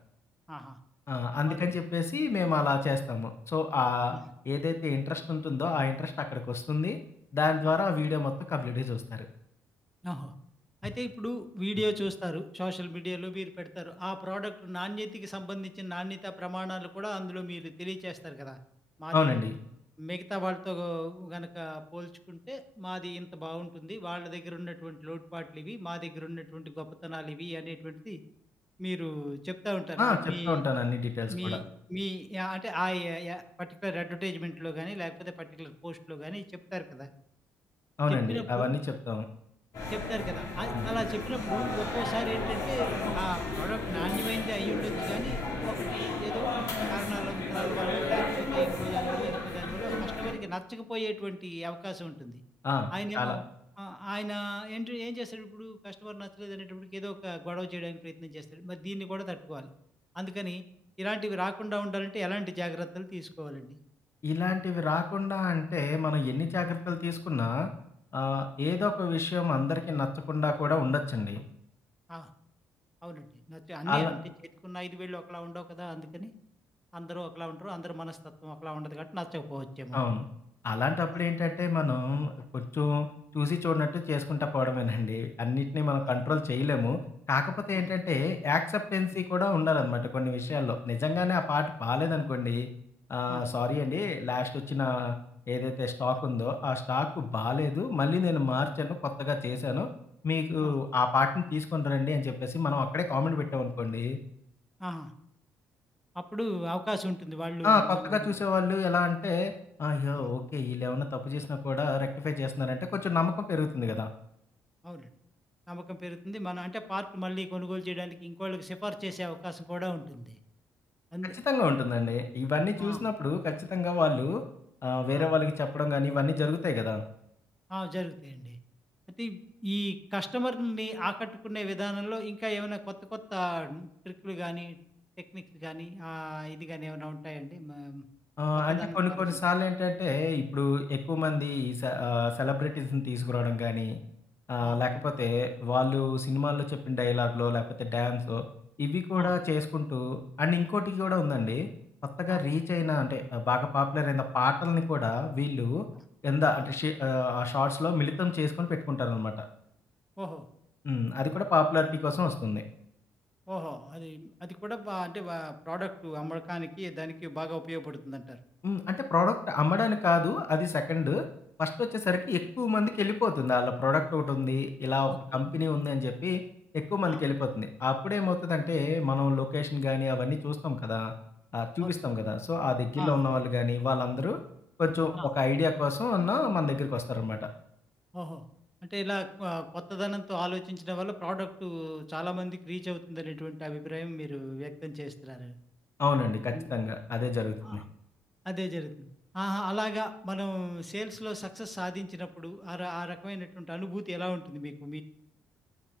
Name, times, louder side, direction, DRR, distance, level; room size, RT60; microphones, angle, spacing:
voice 1, 1.1-4.1 4.5-7.0 7.3-9.3 19.1-19.6 30.0-31.6 38.0-38.8 39.1-39.3 40.7-40.9 52.6-53.4 64.2-67.7 68.1-71.5 73.9-74.1 79.9-80.3 80.6-83.1 83.3-87.0 87.3-92.7 93.1-95.1 95.5-99.9 100.2-104.2 107.6-109.5 109.8-114.1 121.3-124.4 124.8-127.0 138.4-144.0 144.5-148.4 148.8-151.7 152.0-155.9 156.2-159.5 160.8-162.6 168.6-171.2 171.6-176.4 176.7-181.1 181.5-184.4 184.8-187.5 196.0-197.8, left 4 dB, 40° left, 8 dB, 0.6 m, -29 dB
voice 2, 10.0-10.3 10.8-18.6 19.0-19.4 20.0-28.2 28.8-30.6 31.3-37.1 38.1-38.8 39.9-46.5 46.9-52.4 52.9-53.4 53.8-59.7 60.1-60.6 61.0-63.8 68.3-68.4 72.1-72.3 73.0-74.2 74.6-76.3 76.9-80.0 81.1-81.2 86.0-86.1 87.7-87.9 93.3-93.5 100.6-100.8 104.8-105.1 106.1-108.3 110.1-110.3 114.8-115.1 115.7-120.4 121.1-121.4 122.8-123.0 125.1-125.3 127.7-128.6 129.2-134.8 135.3-138.0 138.7-139.4 144.6-144.8 149.1-149.4 152.3-152.4 155.9-156.0 156.6-156.7 160.2-160.5 163.5-168.4 175.1-175.4 177.0-177.2 181.8-182.0 183.0-183.3 185.1-185.3 188.1-188.4 188.9-195.6 196.5-196.7 197.6-197.8 198.4-199.1 199.3-205.0, equal, ahead, 8 dB, 0.8 m, -37 dB
sound 1, 39.7-50.3, left 2 dB, 55° left, 2.3 m, -33 dB
9.6 x 5.6 x 2.4 m, 0.74 s
hypercardioid pair, 50°, 7 cm